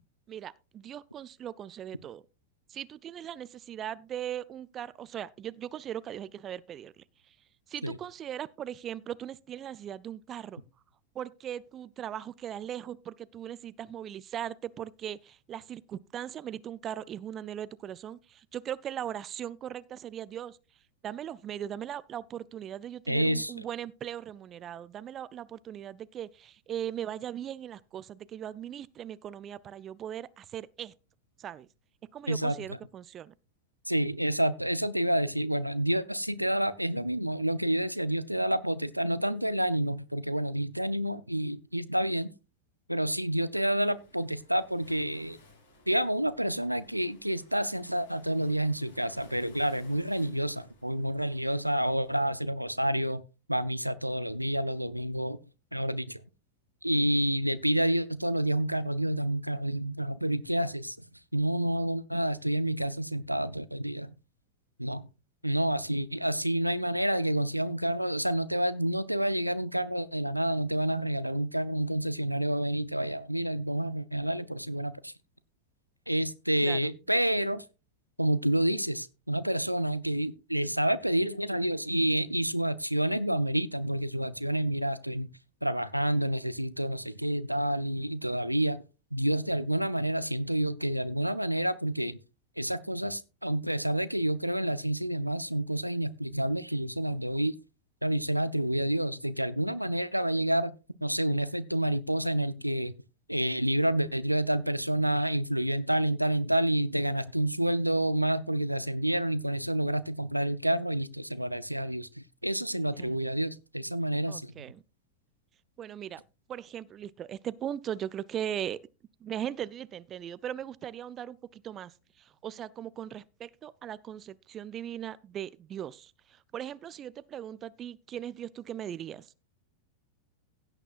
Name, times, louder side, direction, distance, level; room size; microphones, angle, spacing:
voice 1, 0.3-2.2 2.7-7.4 7.7-10.6 11.1-20.6 21.0-30.9 31.4-31.7 32.1-33.3 76.6-76.9 112.7-113.2 114.3-114.8 115.8-116.2 116.5-118.8 119.2-129.3, right 10 dB, 30° right, 0.5 m, -39 dB
voice 2, 23.1-23.6 32.3-32.6 33.9-42.3 42.9-45.4 45.9-53.2 53.5-55.4 55.7-56.2 56.8-61.0 61.3-64.1 64.8-65.0 65.4-75.1 76.1-77.6 78.2-85.3 85.6-88.8 89.1-92.2 92.6-97.5 98.0-100.7 101.0-102.9 103.3-114.6, right 1 dB, 90° right, 0.5 m, -29 dB
Waves surf, 43.5-52.3, left 2 dB, 60° left, 4.4 m, -59 dB
16.0 x 9.0 x 2.4 m
figure-of-eight pair, 90°, 0 cm